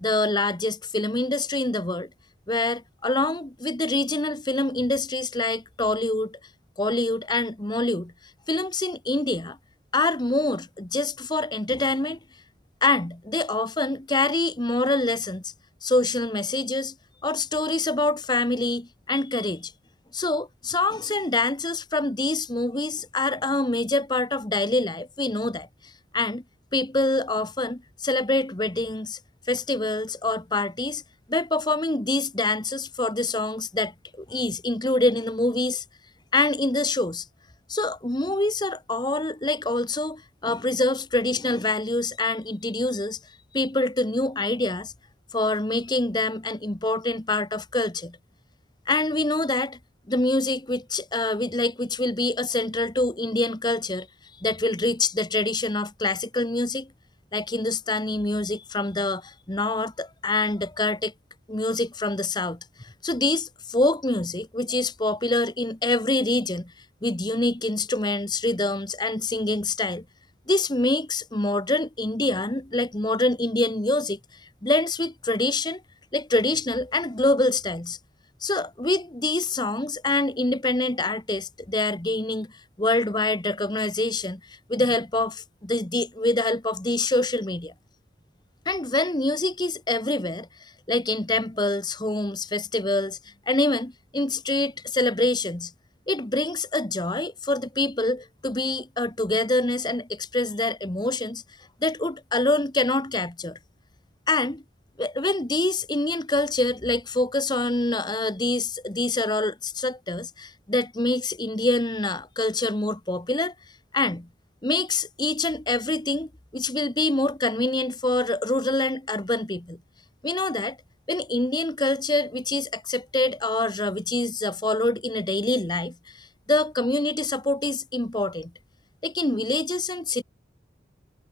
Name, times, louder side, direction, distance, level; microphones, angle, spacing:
voice 1, 0.0-2.1 2.5-6.4 6.8-8.1 8.5-9.6 9.9-12.2 12.8-15.5 15.8-16.9 17.2-19.7 20.1-26.4 26.7-29.2 29.5-31.0 31.3-35.8 36.3-37.2 37.7-43.2 43.5-44.9 45.3-48.2 48.9-49.8 50.1-54.1 54.4-56.9 57.3-61.1 61.5-66.7 67.0-70.0 70.5-74.2 74.6-75.8 76.1-78.0 78.4-82.5 82.8-87.7 88.6-93.2 93.5-95.7 96.1-101.4 101.8-103.6 104.3-104.6 105.0-113.5 113.9-114.3 114.6-119.8 120.2-120.8 121.1-128.5 129.0-130.2, left 2 dB, 25° left, 1.3 m, -25 dB
head